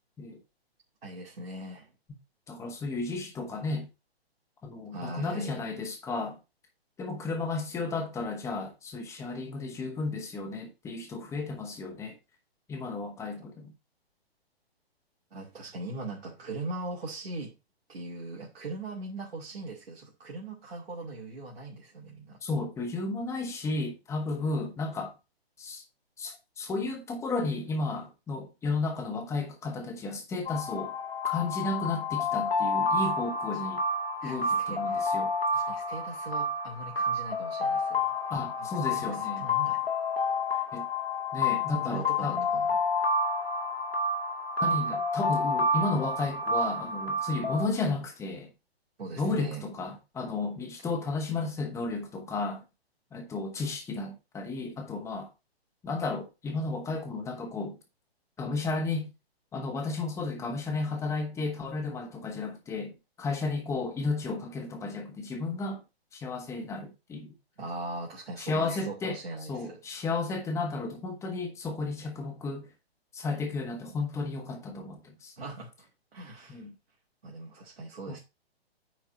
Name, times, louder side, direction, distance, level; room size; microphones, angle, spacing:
voice 1, 1.0-1.9 4.9-5.6 15.3-17.5 17.9-22.4 33.5-33.6 34.2-38.1 38.6-39.9 41.8-42.8 49.0-49.7 67.6-69.8 75.4-76.6 77.2-78.2, right 2 dB, 65° right, 2.3 m, -40 dB
voice 2, 2.5-3.9 4.6-6.4 7.0-12.2 12.7-13.7 22.4-25.1 25.6-25.8 26.2-30.9 31.2-33.8 34.2-35.3 38.3-39.3 40.7-40.9 41.3-42.4 44.6-48.5 49.2-52.6 53.1-55.3 55.8-57.8 58.4-59.1 59.5-65.8 66.1-67.3 68.4-69.2 69.5-72.7 73.1-75.3 76.5-76.7 78.1-78.2, left 3 dB, 10° left, 1.3 m, -33 dB
sound 1, 30.5-47.7, left 2 dB, 70° left, 2.5 m, -29 dB
9.4 x 4.4 x 4.2 m
figure-of-eight pair, 125°, 31 cm